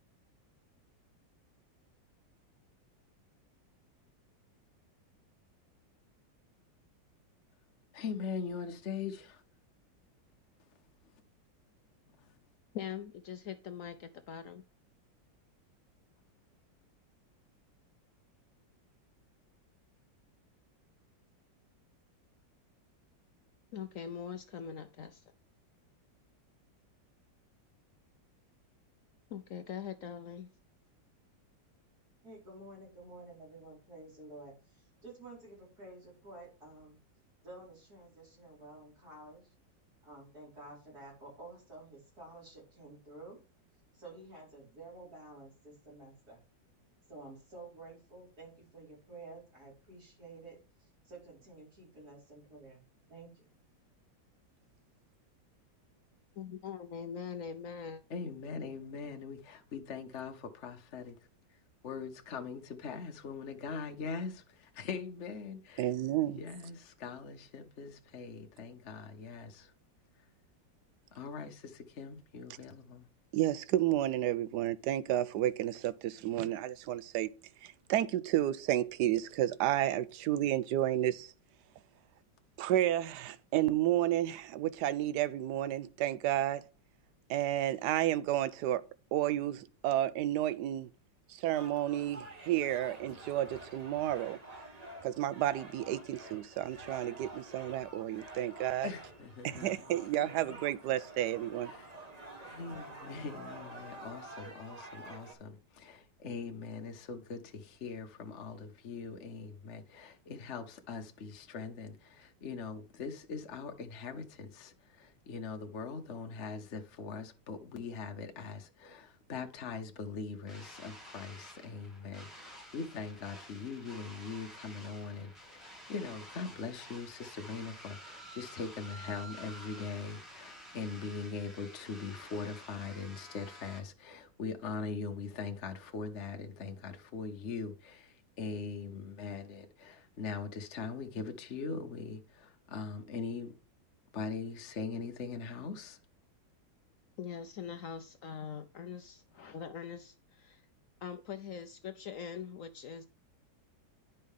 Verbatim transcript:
Hey, man, you on the stage? Yeah, you just hit the mic at the bottom. Okay, more is coming up, Pastor. Okay, go ahead, darling. Hey, good morning, good morning, everyone. Praise the Lord. Just wanted to give a praise report. Um, Dylan is transitioning well in college. Um, thank God for that. But also his scholarship came through. So he has a zero balance this semester. So I'm so grateful. Thank you for your prayers. I appreciate it. So continue keeping us in prayer. Thank you. Amen, amen, amen. Amen, amen. We, we thank God for prophetic words coming to pass, woman of God. Yes. Amen. Amen. Yes. Scholarship is paid. Thank God. Yes. All right, Sister Kim, you available? Yes. Good morning, everyone. Thank God for waking us up this morning. I just want to say thank you to Saint Peter's because I am truly enjoying this prayer in the morning, which I need every morning. Thank God. And I am going to an oil uh, anointing ceremony here in Georgia tomorrow because my body be aching too. So I'm trying to get me some of that oil. Thank God. Y'all have a great, blessed day, everyone. Amen. Awesome, awesome, awesome. Amen. It's so good to hear from all of you. Amen. It helps us be strengthened. You know, this is our inheritance. You know, the world don't has it for us, but we have it as baptized believers of Christ. Amen. We thank God for you, you and you coming on. And, you know, God bless you, Sister Rena, for just taking the helm every day and being able to be fortified and steadfast. We honor you and we thank God for that and thank God for you. Amen. And now at this time, we give it to you. We, um, anybody saying anything in the house? Yes, in the house, uh, Ernest, Brother Ernest, um, put his scripture in, which is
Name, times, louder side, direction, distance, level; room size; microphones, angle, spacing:
voice 1, 7.9-9.4 58.1-61.2 61.8-65.9 66.2-69.7 71.1-73.1 98.8-99.8 100.2-100.6 101.7-101.9 102.5-143.5 144.1-146.0, left 5 dB, 45° left, 1.1 m, -41 dB
voice 2, 12.7-14.6 23.7-25.2 29.3-30.5 56.4-58.0 147.2-150.6 151.0-153.0, left 7 dB, 75° left, 0.7 m, -42 dB
voice 3, 32.2-37.0 37.4-39.5 40.0-43.4 43.9-46.4 47.1-52.8 53.1-53.5, right 2 dB, 50° right, 5.2 m, -51 dB
voice 4, 65.8-66.4 73.3-77.3 77.6-81.3 82.6-86.6 87.3-88.8 89.1-90.9 91.4-94.4 95.0-98.9 99.4-101.7, right 13 dB, 70° right, 1.1 m, -31 dB
sound 1, 91.5-105.3, right 2 dB, 25° right, 1.3 m, -49 dB
sound 2, 120.5-133.8, right 1 dB, ahead, 2.0 m, -51 dB
10.0 x 5.5 x 3.6 m
omnidirectional pair, 2.1 m